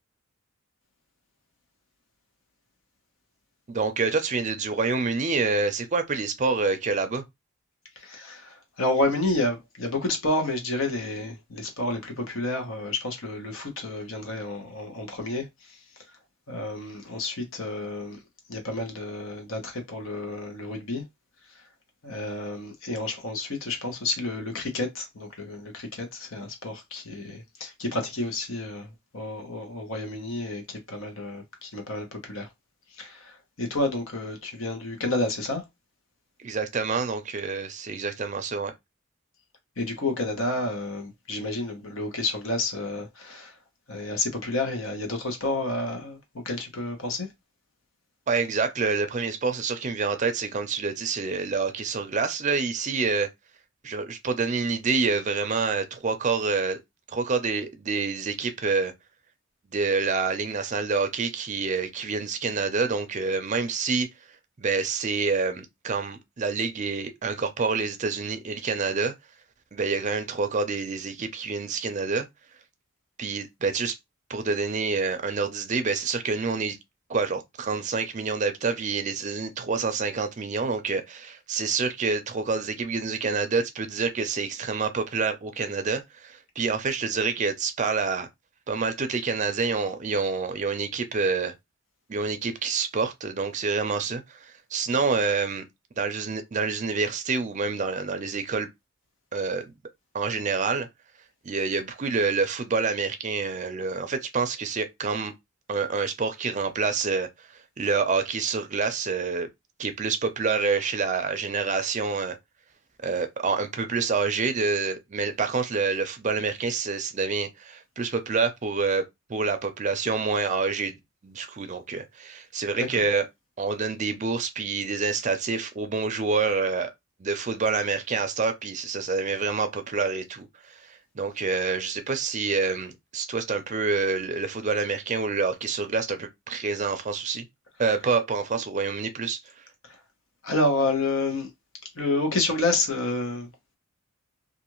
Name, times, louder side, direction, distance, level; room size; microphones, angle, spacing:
voice 1, 3.7-7.2 36.4-38.7 48.3-53.3 53.8-56.8 57.1-58.9 59.7-64.1 64.6-69.1 69.7-72.3 73.2-74.0 74.3-76.8 77.1-88.3 88.7-91.5 92.1-95.7 96.0-98.7 99.3-99.7 100.1-100.9 101.5-105.3 105.7-107.3 107.8-109.5 109.8-112.4 113.0-119.0 119.3-121.0 121.2-123.3 123.6-126.9 127.2-137.4 137.8-139.4, right 4 dB, 35° right, 0.5 m, -27 dB
voice 2, 8.0-15.8 16.5-18.2 18.5-21.0 22.0-28.9 29.1-30.6 30.9-32.5 33.0-35.6 39.8-43.5 43.9-47.3 122.8-122.9 140.4-141.5 142.0-143.5, left 2 dB, 75° left, 0.9 m, -30 dB
2.5 x 2.4 x 3.0 m
head